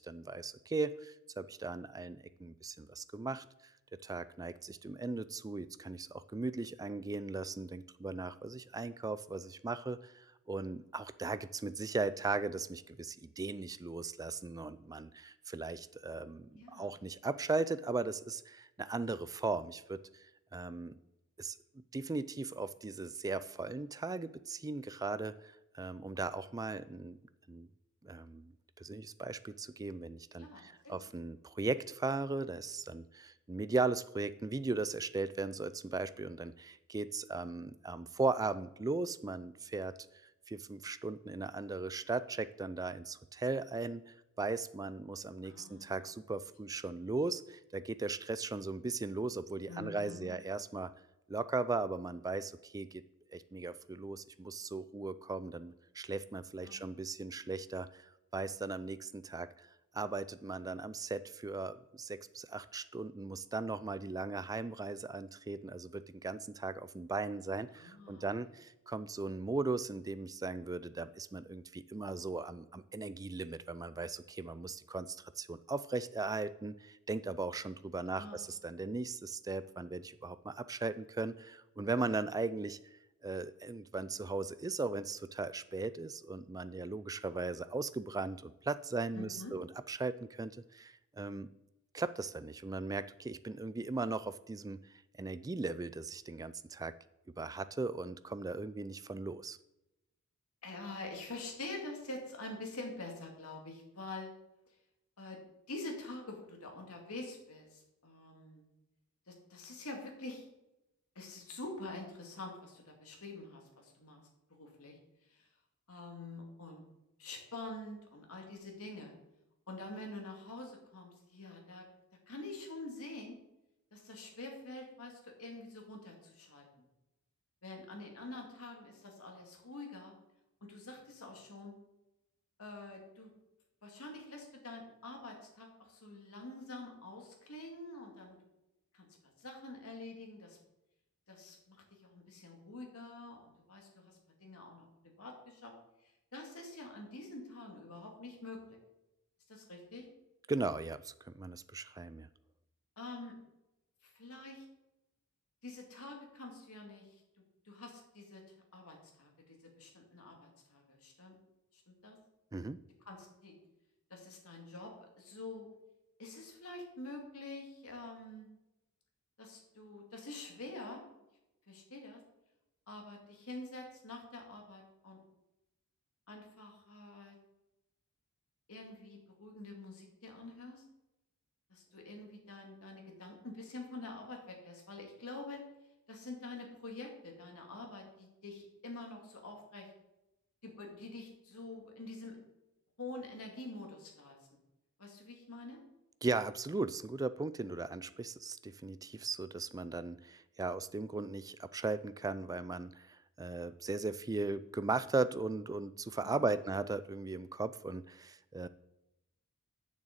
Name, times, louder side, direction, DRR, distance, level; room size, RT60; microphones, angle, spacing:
voice 1, 0.0-3.7 4.0-20.9 21.4-21.6 21.9-27.2 27.5-27.7 28.0-28.5 28.8-39.9 40.5-50.9 51.3-53.0 53.3-59.7 59.9-91.5 91.9-94.8 95.2-96.9 97.4-99.6 150.5-152.3 162.5-162.8 196.2-208.7, right 3 dB, 15° right, 14 dB, 0.3 m, -38 dB
voice 2, 16.5-16.9 30.4-31.0 45.4-46.0 49.7-50.3 56.6-56.7 67.8-68.3 78.2-78.4 89.1-89.5 100.6-104.3 105.2-105.4 105.7-108.6 109.3-110.5 111.2-114.2 114.5-115.0 115.3-115.5 115.9-116.8 117.2-119.1 119.7-121.9 122.3-123.4 123.9-126.7 127.6-130.1 130.6-131.7 132.6-133.3 133.8-138.4 138.9-140.6 141.3-144.9 145.2-145.7 146.3-148.8 149.5-150.0 153.0-153.3 154.0-154.6 155.6-157.2 157.6-158.4 158.7-161.3 161.7-162.2 163.1-163.6 164.1-165.7 166.2-168.5 169.4-171.0 171.7-172.2 172.9-175.2 176.3-177.4 178.7-180.8 181.7-185.6 186.1-189.9 190.6-192.4 193.0-194.4 195.0-195.8 206.2-206.6, left 2 dB, 70° left, 2 dB, 2.3 m, -47 dB
7.3 x 6.3 x 7.9 m, 0.91 s
head